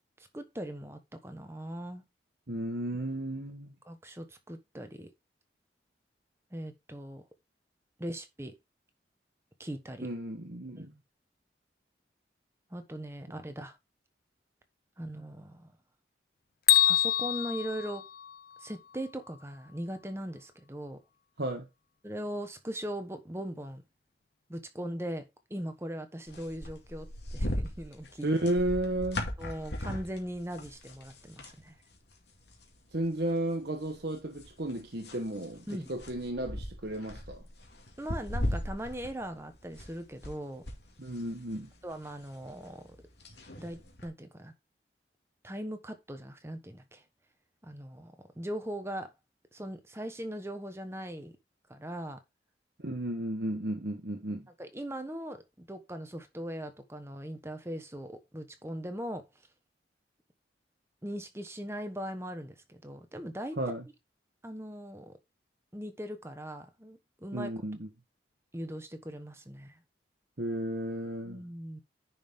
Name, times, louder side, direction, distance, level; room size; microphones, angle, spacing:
voice 1, 0.3-2.0 3.8-5.1 6.5-7.2 8.0-8.5 9.6-10.1 10.8-11.0 12.7-13.8 15.0-15.7 16.8-18.1 18.6-21.0 22.0-23.8 24.5-25.2 25.5-27.1 27.3-28.3 29.4-31.8 35.7-35.9 38.0-40.6 41.8-43.0 43.6-44.5 45.4-47.0 47.6-49.1 49.5-51.3 51.7-52.2 54.6-59.3 61.0-63.6 64.4-65.2 65.7-67.5 68.5-69.8 71.2-71.8, equal, 15° right, 1.2 m, -40 dB
voice 2, 2.5-3.7 10.0-10.9 21.4-21.7 28.2-29.3 32.9-37.4 41.0-41.7 52.8-54.5 63.6-63.8 67.3-67.9 70.4-71.4, right 1 dB, 60° right, 1.2 m, -33 dB
Bell, 16.7-18.7, left 13 dB, 55° left, 0.5 m, -26 dB
sound 1, 26.3-31.6 31.9-32.1 32.5-33.3 33.8-40.3 40.6-44.1, left 1 dB, 70° left, 2.3 m, -38 dB
10.0 x 5.4 x 3.7 m
head